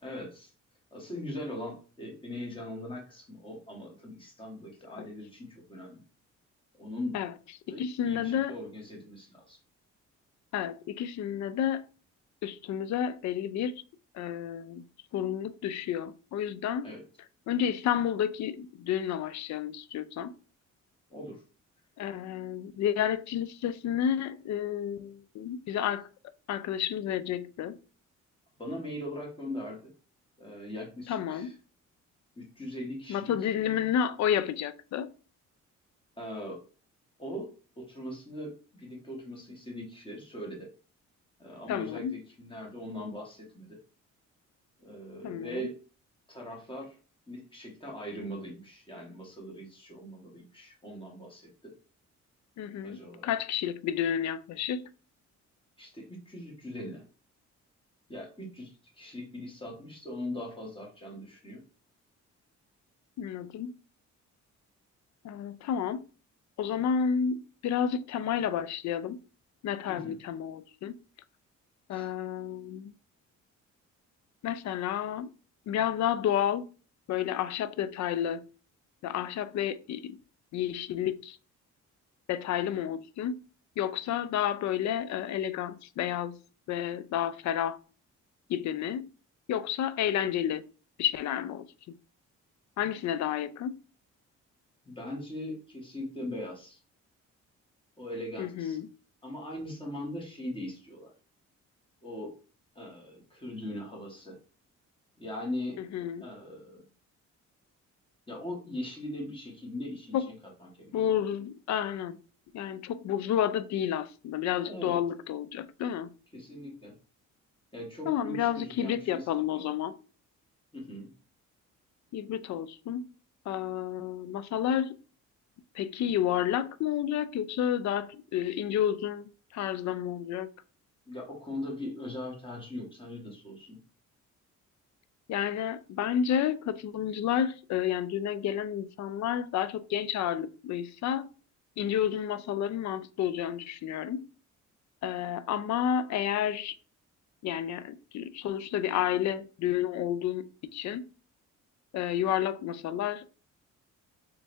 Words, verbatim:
Evet. Asıl güzel olan, e, beni heyecanlandıran kısmı o ama tabii İstanbul'daki aileler için çok önemli. Onun Evet. e, iyi bir İkisinde şekilde de organize edilmesi lazım. evet, ikisinde de üstümüze belli bir e, sorumluluk düşüyor. O yüzden Evet. önce İstanbul'daki düğünle başlayalım istiyorsan. Olur. E, ziyaretçi listesini e, bize ar- arkadaşımız verecekti. Bana mail olarak gönderdi. Ee, yaklaşık Tamam. üç yüz elli Masa kişilik. dilimini o yapacaktı. Ee, o oturmasını, birlikte oturmasını istediği kişileri söyledi. Ee, ama Tamam. özellikle kimlerdi ondan bahsetmedi. Ee, Tamam. ve taraflar net bir şekilde ayrılmalıymış. Yani masaları iç içe olmamalıymış. Ondan bahsetti Hı hı. acı olarak. Kaç kişilik bir düğün yaklaşık? İşte üç yüz üç yüz elli. Ya üç yüz kişilik bir liste atmıştı. Onun daha fazla artacağını düşünüyor. Anladım. Ee, tamam. O zaman birazcık temayla başlayalım. Ne Hı tarz hı. bir tema olsun? Ee, mesela biraz daha doğal, böyle ahşap detaylı ve ahşap ve yeşillik detaylı mı olsun? Yoksa daha böyle e, elegant, beyaz ve daha ferah gibi mi? Yoksa eğlenceli bir şeyler mi olsun? Hangisine daha yakın? Bence kesinlikle beyaz. O Hı elegant hı. kısım. Ama aynı zamanda şeyi de istiyorlar. O e, kır düğünü havası. Hı Yani hı. e, ya o yeşili de bir şekilde işin içine Çok katmak gerekiyor. bur, aynen. Yani çok burjuva da değil aslında. Birazcık Evet, doğallık da olacak, değil mi? kesinlikle. Yani çok Tamam, uç bir birazcık hibrit yanlış yapalım o istemiyorum. zaman. Hı hı. Hibrit olsun. Ee, masalar peki yuvarlak mı olacak yoksa daha e, ince uzun tarzda mı olacak? Ya o konuda bir özel bir tercih yok. Sence nasıl olsun? Yani bence katılımcılar, e, yani düğüne gelen insanlar daha çok genç ağırlıklıysa ince uzun masaların mantıklı olacağını düşünüyorum. Ee, ama eğer yani sonuçta bir aile düğünü olduğum için e, yuvarlak masalar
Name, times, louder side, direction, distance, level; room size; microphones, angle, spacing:
voice 1, 0.0-0.5 0.9-6.0 6.8-7.2 7.7-9.6 16.8-17.0 21.1-21.4 28.6-29.9 30.4-31.6 32.4-33.5 36.2-36.6 37.2-37.5 37.8-40.7 41.4-43.8 44.8-45.7 46.3-47.0 47.3-51.7 52.8-53.3 55.8-57.0 58.1-61.7 69.9-70.2 71.9-72.1 94.9-96.8 98.0-98.8 99.2-101.1 102.0-102.3 102.8-104.4 105.2-105.8 106.2-106.9 108.3-110.3 110.6-110.9 114.6-115.0 116.3-116.9 117.7-119.7 120.7-121.1 131.1-133.8, left 1 dB, 15° left, 1.8 m, -40 dB
voice 2, 7.8-8.5 10.5-11.9 12.4-13.8 14.1-14.8 15.1-16.9 17.5-20.3 22.0-26.1 26.5-27.8 31.1-31.5 33.1-35.1 41.7-42.2 45.2-45.7 52.6-54.9 63.2-63.7 65.2-66.0 66.6-69.2 69.6-71.0 71.9-72.9 74.4-75.3 75.7-76.7 77.1-78.5 79.0-80.2 80.5-81.4 82.3-83.4 83.8-86.4 86.7-87.8 88.5-89.1 89.5-90.7 91.0-91.6 92.8-93.8 98.4-98.8 105.9-106.3 110.1-110.3 110.9-112.2 112.5-116.1 118.1-120.0 122.1-123.1 123.5-125.0 125.7-129.2 129.5-130.5 135.3-141.3 141.8-144.2 145.0-146.8 147.4-151.1 151.9-153.3, left 9 dB, 65° left, 0.5 m, -30 dB
3.5 x 3.2 x 3.4 m
cardioid pair, 90°, 30 cm